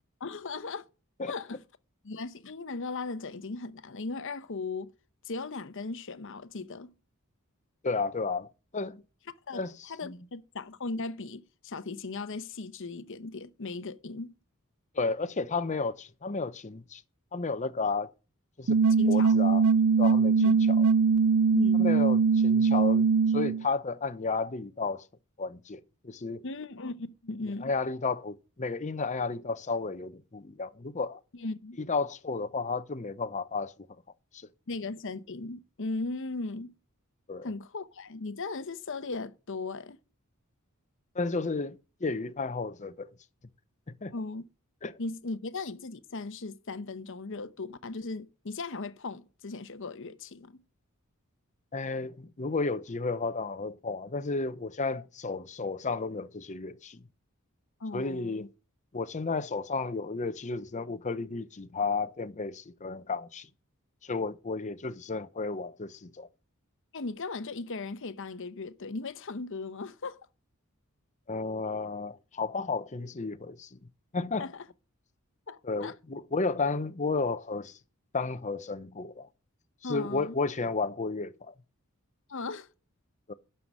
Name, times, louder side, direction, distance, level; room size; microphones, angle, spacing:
voice 1, 0.2-0.8 1.3-1.6 2.0-4.9 5.2-6.9 9.5-14.4 19.0-19.4 20.4-20.6 21.5-21.9 26.4-27.7 31.4-31.8 34.7-36.7 37.4-40.0 44.1-44.4 45.0-50.6 57.8-58.5 66.9-70.2 74.4-74.6 75.5-75.9 79.8-80.4 82.3-82.7, left 3 dB, 60° left, 0.9 m, -37 dB
voice 2, 7.8-9.0 9.5-10.2 14.9-17.0 17.3-18.1 18.6-18.8 19.0-19.6 20.0-20.3 20.7-20.8 21.8-25.0 25.4-26.4 27.6-31.2 31.8-33.7 34.3-34.5 37.3-37.5 41.1-43.1 44.0-44.1 44.8-45.0 51.7-57.0 57.9-58.5 58.9-63.5 64.0-66.3 71.3-73.8 74.1-74.5 75.6-77.7 78.1-79.3 79.8-81.5 83.3-83.4, left 4 dB, 35° left, 0.7 m, -32 dB
sound 1, 18.7-23.6, right 5 dB, 80° right, 0.5 m, -22 dB
11.5 x 5.7 x 6.1 m
head